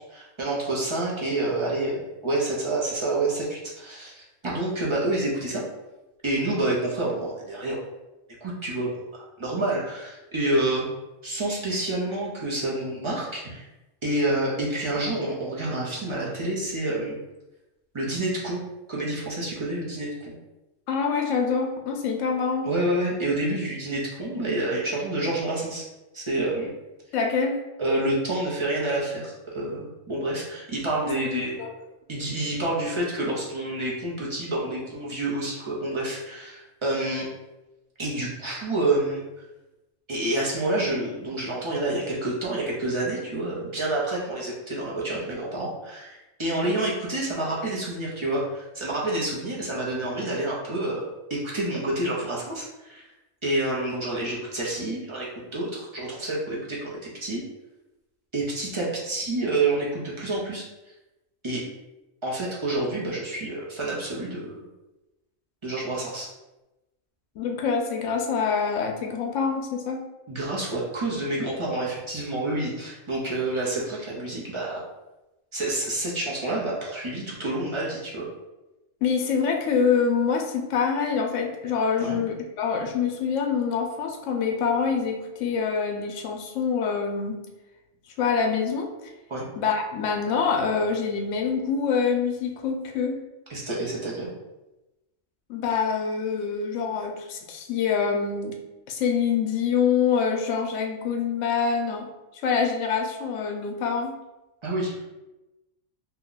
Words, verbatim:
Il y en a entre cinq et euh, allez, ouais, c'est ça, c'est ça, ouais, sept huit. Donc, euh, bah, eux, ils écoutaient ça. Et nous, bah, avec mon frère, bon, on est derrière, on écoute, tu vois, bon, bah, normal. Et euh, sans spécialement que ça nous marque. Et, euh, et puis un jour, on, on regarde un film à la télé, c'est euh, Le Dîner de con. Comédie française, tu connais Le Dîner de con? Ah ouais, j'adore. Non, c'est hyper marrant. Ouais, ouais, ouais. Et au début du Dîner de con, bah, il y a une chanson de Georges Brassens. C'est euh, C'est laquelle? euh, Le temps ne fait rien à l'affaire. Euh, bon, bref, il parle des, des- il, dit- il parle du fait que lorsqu'on est con petit, bah, on est con vieux aussi, quoi. Bon, bref. Euh, et du coup, euh, et, et à ce moment-là, je, donc je l'entends il y a, il y a quelques temps, il y a quelques années, tu vois, bien après qu'on les écoutait dans la voiture avec mes grands-parents. Et en l'ayant écouté, ça m'a rappelé des souvenirs, tu vois. Ça m'a rappelé des souvenirs et ça m'a donné envie d'aller un peu euh, écouter de mon côté Georges Brassens. Et euh, donc j'en ai, j'écoute celle-ci, j'en écoute d'autres, je retrouve celles qu'on écoutait quand on était petit. Et petit à petit, euh, j'en écoute de plus en plus. Et en fait, aujourd'hui, bah, je suis euh, fan absolu de, de Georges Brassens. Donc euh, c'est grâce à, à tes grands-parents, c'est ça? Grâce ou à cause de mes grands-parents, effectivement, oui, oui. Donc euh, là, c'est vrai que la musique, bah, c'est- c'est- cette chanson-là m'a poursuivi tout au long de ma vie, tu vois. Mais c'est vrai que moi c'est pareil en fait. Genre Ouais. je, alors, je me souviens de mon enfance quand mes parents ils écoutaient euh, des chansons euh, tu vois à la maison. Ouais. Bah maintenant euh, j'ai les mêmes goûts euh, musicaux qu'eux. Et c'est- et c'est-à-dire? Bah euh, genre euh, tout ce qui est euh, Céline Dion, euh, Jean-Jacques Goldman, hein. Tu vois la génération euh, de nos parents. Ah oui.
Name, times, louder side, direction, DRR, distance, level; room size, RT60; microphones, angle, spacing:
voice 1, 0.0-5.6 6.2-7.8 8.4-10.9 11.2-13.7 14.0-17.2 17.9-18.6 18.9-20.1 22.6-25.8 26.1-26.8 27.8-31.6 32.1-37.3 38.0-39.2 40.1-51.0 51.3-53.1 53.4-57.4 58.3-60.6 61.4-61.6 62.2-64.5 65.6-66.3 70.3-74.8 75.5-78.3 82.0-82.2 89.3-89.4 93.5-94.3 104.6-105.1, right 2 dB, 30° right, -5 dB, 0.6 m, -28 dB
voice 2, 20.9-22.7 27.1-27.6 31.0-31.7 67.4-70.0 79.0-87.4 88.2-88.9 89.6-93.2 95.5-98.6 98.9-102.1 102.4-104.1, left 6 dB, 75° left, 2 dB, 0.9 m, -25 dB
2.8 x 2.2 x 3.8 m, 1.0 s
omnidirectional pair, 1.3 m